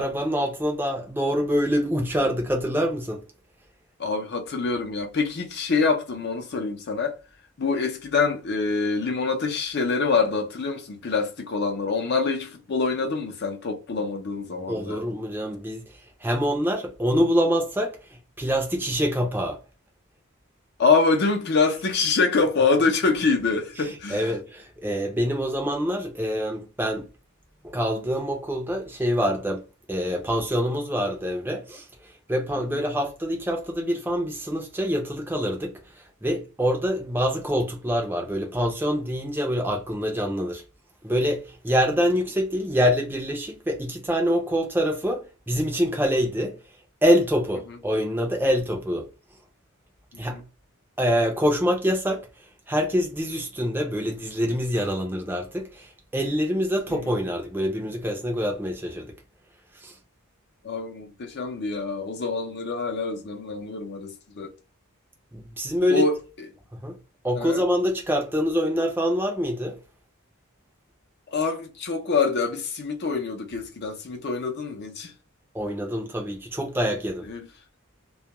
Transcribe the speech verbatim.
Arabanın altına da doğru böyle bir uçardık, hatırlar mısın? Abi hatırlıyorum ya. Peki hiç şey yaptın mı onu sorayım sana. Bu eskiden e, limonata şişeleri vardı, hatırlıyor musun? Plastik olanlar. Onlarla hiç futbol oynadın mı sen top bulamadığın zamanlarda? Olur mu canım, biz hem onlar, onu bulamazsak plastik şişe kapağı. Abi ödüm plastik şişe kapağı da çok iyiydi. Evet. Ee, benim o zamanlar e, ben kaldığım okulda şey vardı. E, pansiyonumuz vardı Emre. Ve pa- böyle haftada iki haftada bir falan biz sınıfça yatılı kalırdık. Ve orada bazı koltuklar var. Böyle pansiyon deyince böyle aklında canlanır. Böyle yerden yüksek değil, yerle birleşik ve iki tane o kol tarafı bizim için kaleydi. El Hı topu. hı. Oyunun adı El Topu. Hı hı. Ee, koşmak yasak. Herkes diz üstünde, böyle dizlerimiz yaralanırdı artık. Ellerimizle top oynardık. Böyle birbirimizin kalesine gol atmaya çalışırdık. Abi muhteşemdi ya. O zamanları hala özlemle anıyorum arasında. Sizin böyle O Hı hı. okul e, zamanında çıkarttığınız oyunlar falan var mıydı? abi çok vardı ya. Biz simit oynuyorduk eskiden. Simit oynadın mı hiç? Oynadım tabii ki. Çok dayak yedim.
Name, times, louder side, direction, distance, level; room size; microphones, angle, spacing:
voice 1, 0.0-3.2 14.7-15.9 16.2-18.0 18.4-19.6 23.8-27.1 27.6-29.6 29.9-31.8 32.3-35.7 36.2-40.6 41.0-46.6 47.0-49.1 50.2-50.4 51.0-52.3 52.7-59.1 59.8-59.9 65.3-66.0 66.8-67.0 67.2-69.8 75.5-77.3, equal, 10° right, 0.5 m, -25 dB
voice 2, 4.0-7.2 7.6-15.0 20.8-24.3 32.6-32.9 50.1-50.4 56.9-57.0 60.6-64.5 65.9-66.2 67.4-67.6 71.3-75.1 77.3-77.5, left 4 dB, 50° left, 0.6 m, -25 dB
2.3 x 2.2 x 2.8 m
head